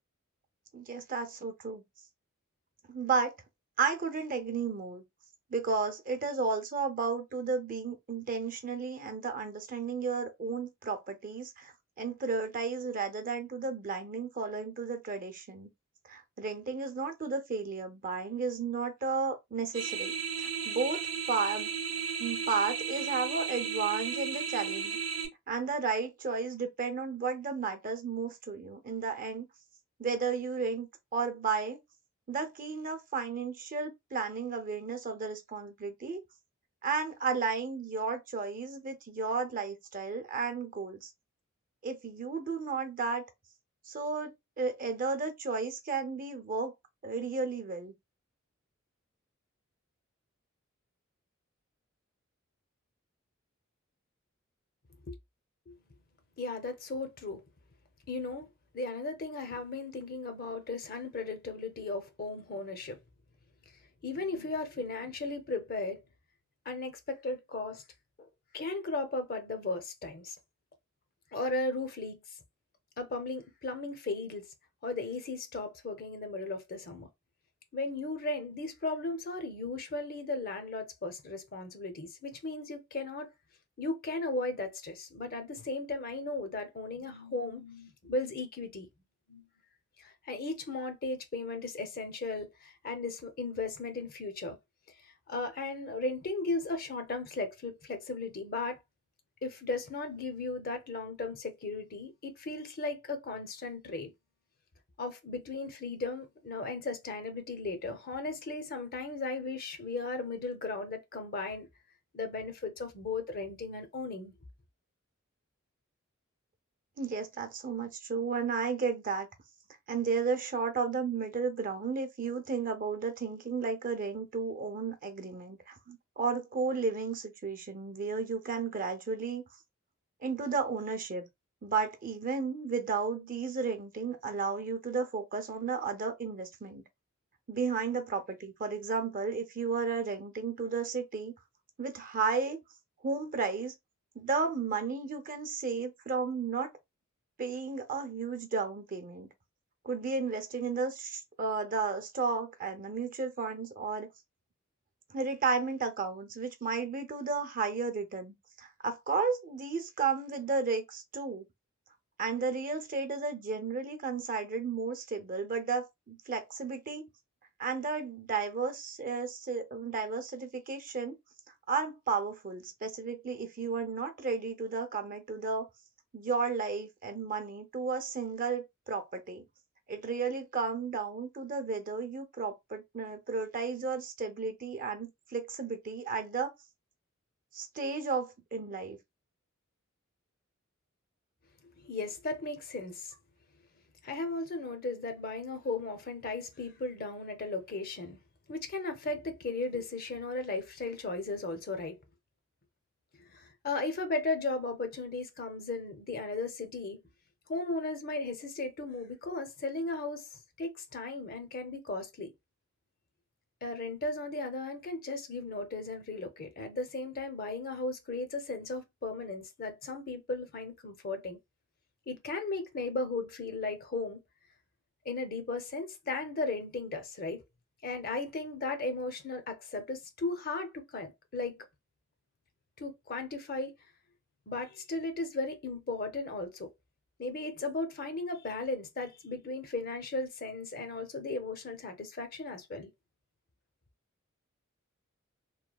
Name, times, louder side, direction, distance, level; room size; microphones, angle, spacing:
voice 1, 0.7-1.8 2.9-3.3 3.8-5.0 5.5-15.7 16.1-21.7 22.2-25.0 25.5-29.5 30.0-31.8 32.3-36.2 36.8-41.1 41.8-43.3 43.9-46.7 47.0-47.9 117.0-119.3 119.9-129.4 130.2-131.2 131.6-136.8 137.5-141.3 141.8-142.6 143.0-143.7 144.2-146.7 147.4-149.3 149.8-154.1 155.1-161.4 162.2-167.1 167.6-171.1 171.7-175.7 176.1-179.4 179.9-186.5 187.5-189.0, right 5 dB, 40° right, 0.5 m, -33 dB
sound 1, 19.7-25.3, right 6 dB, 90° right, 0.8 m, -34 dB
voice 2, 56.4-57.4 58.1-58.5 58.7-63.0 64.0-66.0 66.7-67.8 68.5-70.4 71.3-72.2 73.0-74.4 74.8-77.1 77.7-83.3 83.8-88.9 89.3-89.5 90.0-94.6 95.0-98.8 99.4-104.1 105.0-111.7 112.1-114.3 191.8-193.1 194.0-198.2 198.5-202.0 203.3-207.0 207.5-210.3 210.6-212.3 213.6-221.4 222.1-224.2 225.0-227.4 227.8-231.7 232.8-233.7 234.5-236.7 237.2-242.9, left 3 dB, 45° left, 0.6 m, -36 dB
3.1 x 2.2 x 2.2 m
head